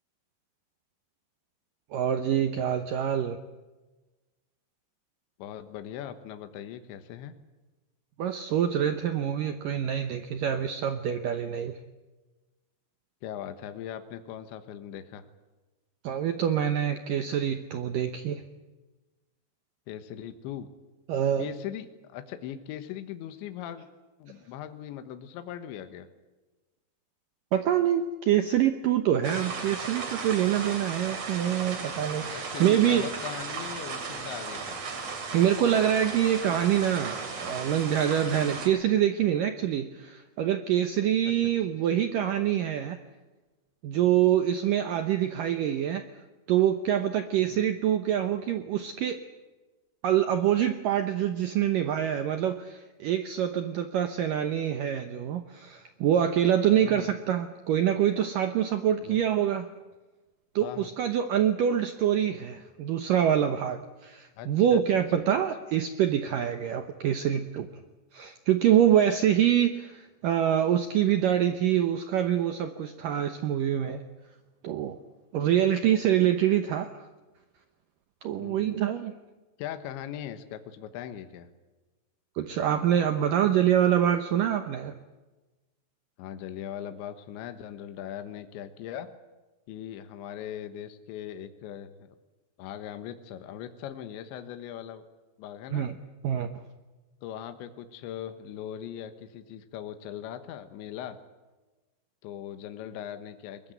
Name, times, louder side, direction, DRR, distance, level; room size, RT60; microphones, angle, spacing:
voice 1, 1.9-3.4 8.2-11.8 16.0-18.4 21.1-21.5 27.5-33.0 35.3-43.0 43.8-46.1 46.5-49.2 50.0-59.7 60.6-67.7 68.1-74.0 74.6-75.0 75.3-76.9 78.2-79.1 82.4-85.0 95.7-96.0 96.2-96.5, right 10 dB, 75° right, 8 dB, 2.0 m, -25 dB
voice 2, 5.4-7.3 13.2-15.3 19.9-20.7 21.4-23.9 24.2-26.1 32.3-34.8 47.4-47.6 56.8-57.1 59.0-59.2 60.6-60.9 64.4-65.0 78.4-78.6 79.6-81.5 86.2-89.1 89.7-92.2 92.6-95.0 95.4-95.9 97.2-101.2 102.2-103.7, left 10 dB, 80° left, 9 dB, 3.5 m, -40 dB
sound 1, 29.2-38.7, right 4 dB, 40° right, 3.4 m, -36 dB
22.0 x 21.5 x 9.1 m, 1.2 s
omnidirectional pair, 5.3 m